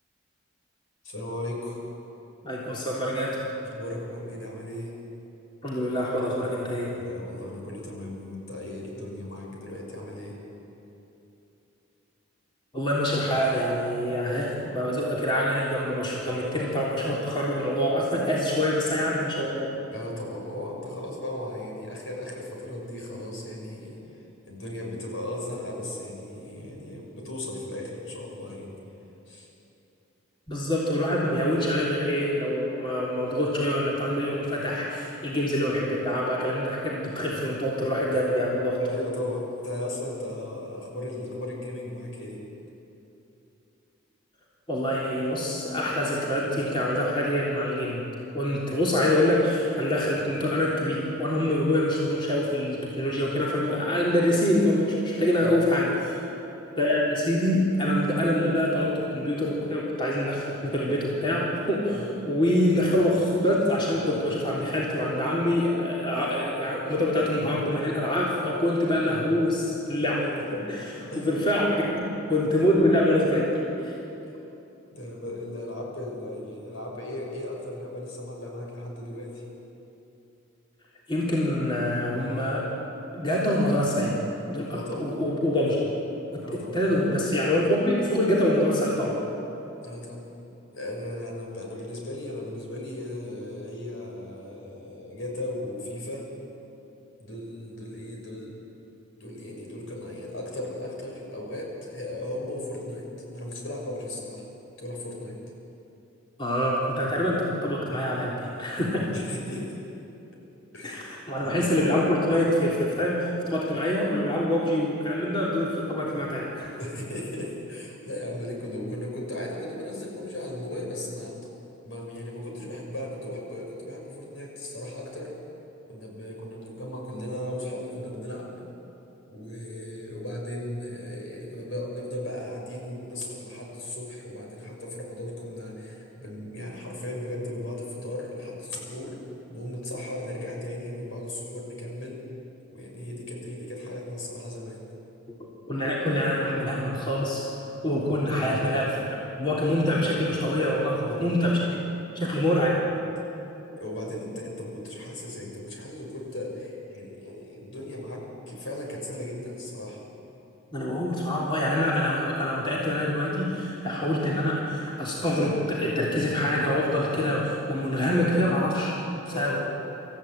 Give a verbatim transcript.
السلام عليكم. عليكم السلام بركاته. اخبارك يا ابو حميد، عامل ايه؟ الحمد لله حوده، اخبارك انت ايه؟ اه والله انا كله تمام. انت ايه الدنيا معاك دلوقتي، عامل ايه؟ والله ماشي الحال يعني اهي بزق كده عملي جنب مشروع جنب الترم بتاع مشروع التخرج. الموضوع اصلا قاسي شويه بس هيعدي ان شاء الله. اه طبعا، ما هو انت خلاص بقى، ما يعني اخر اخر فترات دي خلاص يعني. الدنيا بتبقى اه زنقة، بس يعني يعني بتوصل في الاخر ان شاء الله يعني. بالظبط، والواحد ما بيهونش عليه غير ايه لو ما مضغوط شويه ولا بتاع إنه يقوم فتح الجيمز اللي هو بيحب يلعبها كلام، ده حاجات بتخف من توتر الواحد جامد يعني من ضغطه ايوه كده. طبعا. انت اصلا انت اخبار ال- اخبار الجيمنج معاك ايه؟ والله بص، احلى ذكريات يمكن عندها حاليا مع الجيمنج. كنت بص عايز اقول لك، انا داخل كنت انا الكبير وانا امي وابويا مش مش قوي في التكنولوجيا وكده، فمدرسين فمش مش محتاجين قوي في حاجه. فيا سيدي انا مد- انا اللي بدات اطلب كمبيوتر وكده، كنت عايز ندخل كمبيوتر البيت وبتاع وندخله مخصوص بس عشان كنت بشوف عند خالتي وعند عمي آه، يعني الكمبيوتر بتاعتهم عنده مليان العاب، فكنت بقى مهووس باللعبه دي. وبالفعل كنت مدمن لعبه نزلت. ده ب- الالعاب ال- الالعاب ايه ايه اكتر لعبة لسه معلقة معاك لحد دلوقتي؟ يمكن آه، هم جاتا والمزرعه السعيده دول اه اكتر، طبعا. وبابجي. اه طبعا. التلاته دول بس يعني، هو فوق فوق جاتا والمزرعه السعيده طبعا. اه طبعا. انا انا ب- انا بالنسبه لي انا بالنسبه لي آه، هي آه، جاتا وفيفا. دول دول ايه دول دول يعني دول كان يعني اكتر اكتر اوقات آه، هم وفورتنايت. انا ما كنتش بلعب ببجي الصراحه، كنت بلعب فورتنايت. اه انت تقريبا انت طبقت معايا على قدي. وانا بحس اللي بيلعبوا فورتنايت في في فاهم في طبقه اجتماعيه، واللي بيلعبوا ببجي وكلام من ده دول في طبقه اجتماعيه تانيه. لا يا عم ليه، كنا كنا كنت عادي، كنت بنزل ببجي على الموبايل، بس ما ما يعني ما كنتش بحبها. كنت بحب كنت بحب فورتنايت الصراحه اكتر. كنا ب... كنا بنتجمع كلنا انا واصحابي كنا بنلعب. و- وبعدين آه، يعني كنا بقى بنفضل بقى قاعدين نسهر لحد الصبح. وبعدين حتى في رمضان كنا بن يعني حرفيا بجد من بعد الفطار لحد السحور نقوم نتسحر، نرجع تاني ومن بعد السحور نكمل. ويعني هي دي كانت هي دي كانت حياتنا الصراحة زمان. كنا كنا نعرف نحمل هم خالص، وكنا حياتنا لعبه. الموضوع كان ممتع بشكل مش طبيعي، والله كان ممتع بشكل بشكل مرعب. وبعدين انت انت ما كنتش حاسس انت ما كنتش حاسس، وكنت يعني يعني الدنيا معاك فعلا كانت سهلة جدا الصراحة. ما انا بقول سبحان الله يعني، انا انا انا متاكد ان انا دلوقتي لو حاولت ان انا استغرق ت- تركيزي في حاجه وافضل كده ومنغمك فيها ما اعرفش بسبب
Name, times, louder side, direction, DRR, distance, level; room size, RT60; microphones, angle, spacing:
voice 1, 1.0-1.8 3.6-4.9 6.9-10.4 19.9-24.0 24.5-28.8 29.3-29.5 38.8-42.4 55.4-55.6 61.9-62.1 70.1-70.7 71.1-71.4 74.2-74.3 74.9-79.4 84.7-85.2 86.4-86.8 89.8-90.2 90.7-96.3 97.2-98.6 99.2-103.1 103.3-104.4 104.8-105.4 109.1-109.8 110.7-111.0 111.4-111.8 116.8-121.4 121.8-125.3 125.9-128.5 129.3-139.2 139.5-142.2 142.7-144.8 148.4-148.9 150.9-151.3 153.8-160.0 169.2-169.6, left 1 dB, 65° left, -1 dB, 6.3 m, -36 dB
voice 2, 2.4-3.4 5.6-6.9 12.7-19.7 30.5-38.8 44.7-48.0 48.3-56.4 56.8-70.2 70.7-70.8 71.2-73.5 73.8-73.9 81.1-82.7 83.1-84.2 84.5-84.7 85.0-85.8 86.3-89.2 106.4-109.1 110.8-116.7 145.4-147.4 147.8-148.9 149.4-151.8 152.1-152.8 160.7-169.0 169.3-169.6, left 1 dB, 25° left, -5 dB, 3.3 m, -25 dB
27.5 x 14.5 x 8.8 m, 2.9 s
head